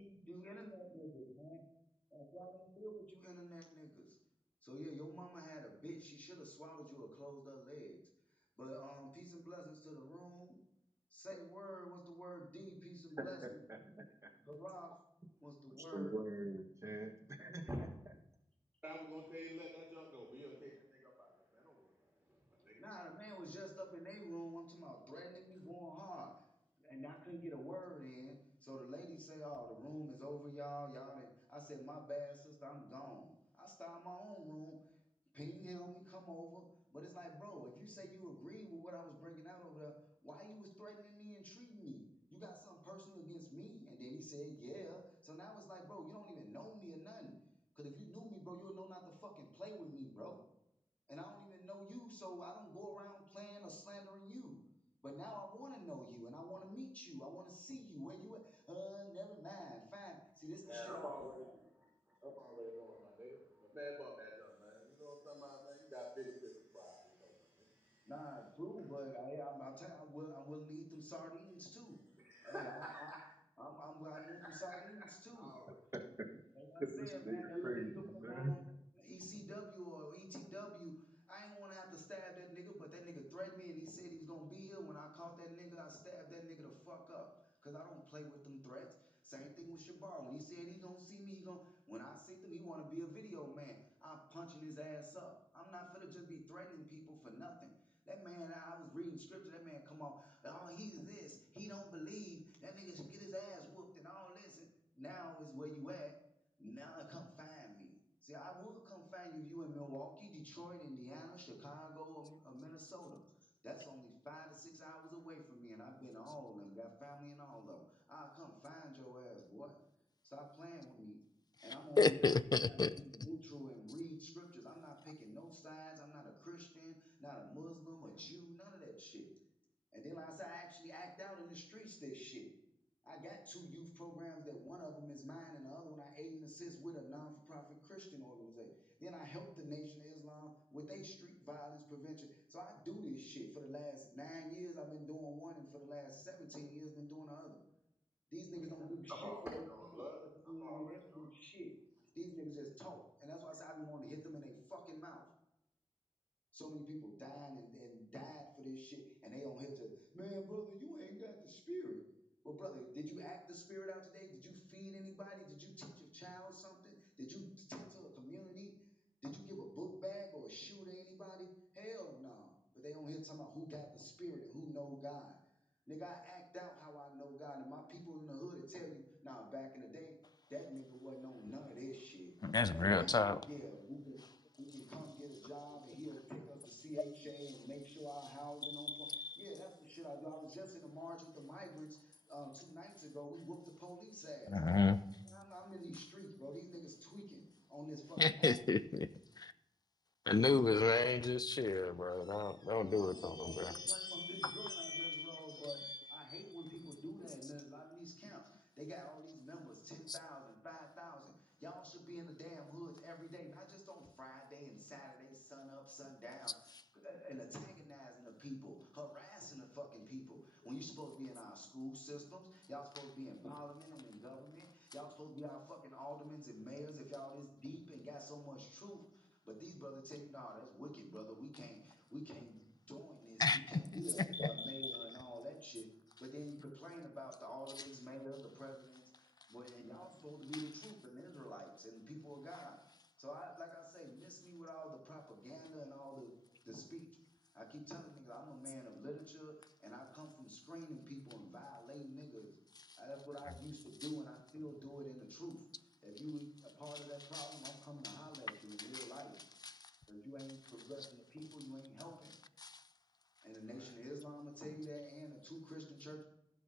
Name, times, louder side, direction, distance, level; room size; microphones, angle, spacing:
voice 1, 0.0-1.6 2.1-4.2 4.6-8.0 8.3-10.6 11.1-13.6 14.5-15.0 15.4-16.2 22.8-26.5 26.8-35.0 35.3-40.0 40.2-47.3 47.8-50.4 51.1-54.6 55.0-61.5 68.1-72.0 72.4-73.2 73.6-75.5 76.5-78.6 78.9-104.7 104.9-106.2 106.6-119.8 120.2-121.2 121.6-129.3 129.9-132.5 133.0-147.6 148.3-149.6 149.9-151.7 152.1-155.3 156.5-162.0 162.4-168.7 169.2-175.4 175.9-180.2 180.5-182.3 182.7-184.2 184.6-198.6 201.8-202.0 202.8-235.9 236.2-242.8 243.2-246.3 246.6-247.1 247.5-252.6 253.0-259.4 260.1-262.3 263.4-266.2, equal, 15° left, 3.5 m, -51 dB
voice 2, 13.2-14.3 15.7-17.7 75.9-76.4 76.8-78.6, right 1 dB, 30° right, 1.5 m, -45 dB
voice 3, 18.8-21.9 22.3-22.8 60.7-68.1 72.2-73.3 74.4-75.0 75.3-75.8 77.5-77.6 149.1-150.2 150.6-151.3, equal, 10° right, 3.5 m, -51 dB
voice 4, 122.0-122.9 182.4-183.4 188.6-189.4 194.5-195.0 198.2-199.1 199.4-199.5 200.3-205.2 205.6-206.0 206.3-206.4 210.1-210.2 233.4-233.6 234.3-234.9 257.3-257.5 258.0-258.1 258.9-259.1 259.6-259.9 262.6-262.8, left 4 dB, 45° left, 0.5 m, -34 dB
15.5 x 6.0 x 3.8 m
wide cardioid pair, 70°, 10 cm